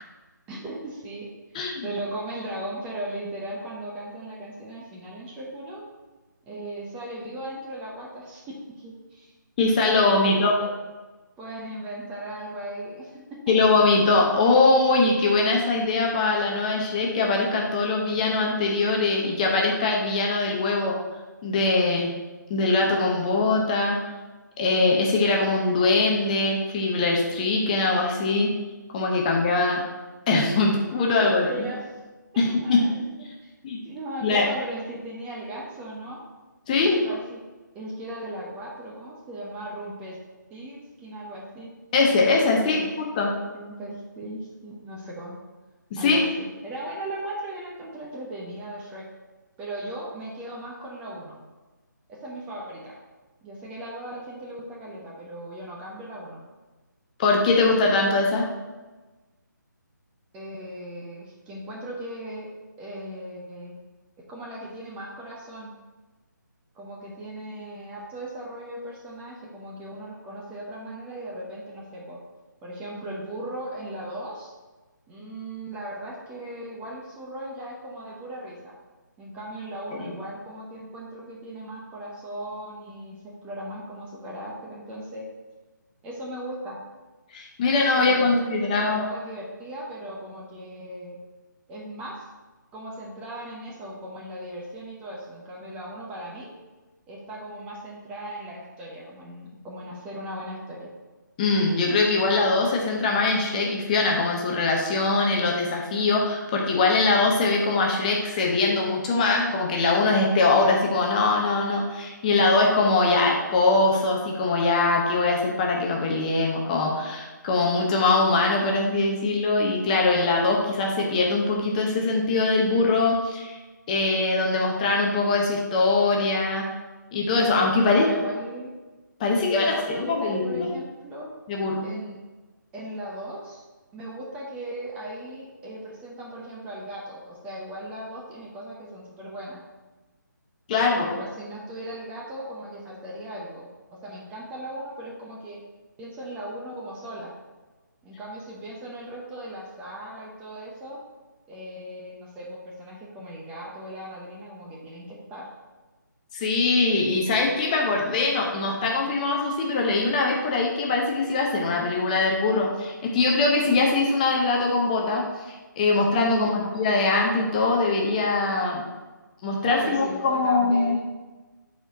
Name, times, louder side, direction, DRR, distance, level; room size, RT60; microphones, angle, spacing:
voice 1, 0.5-5.8 6.5-9.3 9.7-10.7 11.4-13.4 31.1-31.8 32.3-33.5 33.8-36.2 36.8-37.4 37.7-40.2 40.5-41.7 42.4-42.9 43.5-45.3 46.0-49.0 49.6-51.4 52.1-53.0 53.4-56.4 60.3-62.5 62.8-63.7 64.3-65.7 66.7-72.2 72.6-74.5 75.1-78.7 79.2-85.3 86.0-86.8 87.9-91.2 91.7-92.3 92.7-96.5 97.1-100.9 127.8-128.7 129.6-131.3 131.8-132.2 132.7-133.6 133.9-139.6 140.7-143.7 144.0-145.6 146.0-147.3 148.0-151.0 151.5-155.5 166.3-166.7 169.6-171.0, right 1 dB, 10° right, -4 dB, 0.8 m, -37 dB
voice 2, 1.5-1.9 9.6-10.6 13.5-21.0 21.4-22.1 22.5-24.0 24.6-28.5 28.9-29.8 30.3-31.7 32.4-32.8 33.6-33.8 34.2-34.4 36.7-37.0 41.9-43.3 45.9-46.2 57.2-58.5 79.9-80.1 87.3-89.0 101.4-123.6 123.9-126.6 127.1-128.1 129.2-130.7 131.5-131.8 140.7-141.1 156.3-165.2 165.8-168.8 169.4-171.0, left 3 dB, 25° left, -1 dB, 0.8 m, -22 dB
7.9 x 4.4 x 4.0 m, 1.2 s
figure-of-eight pair, 150°, 11 cm